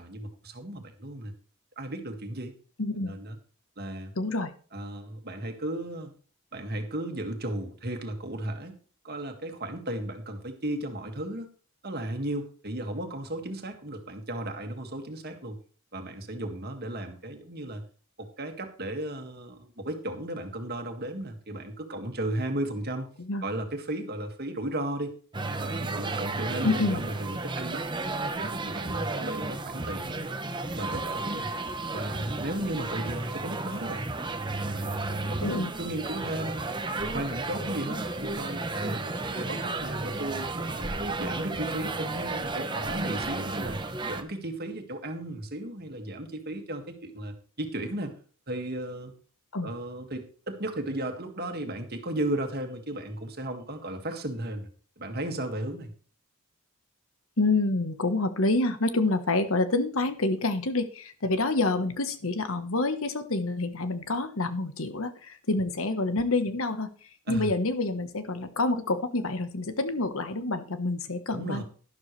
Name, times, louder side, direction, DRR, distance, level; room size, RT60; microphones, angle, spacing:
voice 1, 0.0-1.3 1.8-2.5 3.0-3.4 3.8-4.1 4.7-6.1 6.5-8.8 9.0-11.5 11.8-15.6 15.9-17.8 18.2-23.1 23.4-25.1 25.6-27.8 28.4-30.2 30.7-31.5 31.9-34.1 34.6-36.6 36.9-39.0 39.3-40.9 41.2-43.8 44.1-48.1 48.5-49.1 49.6-54.7 55.0-55.9 67.3-67.5 71.3-71.6, right 1 dB, 45° right, 5 dB, 2.0 m, -35 dB
voice 2, 2.8-3.1 4.2-4.5 23.3-23.4 26.6-27.0 35.4-35.7 49.5-49.7 57.4-66.9 67.3-71.6, left 2 dB, 65° left, 9 dB, 1.2 m, -27 dB
sound 1, 25.3-44.2, right 2 dB, 20° right, 0.9 m, -33 dB
12.0 x 12.0 x 3.2 m, 0.41 s
head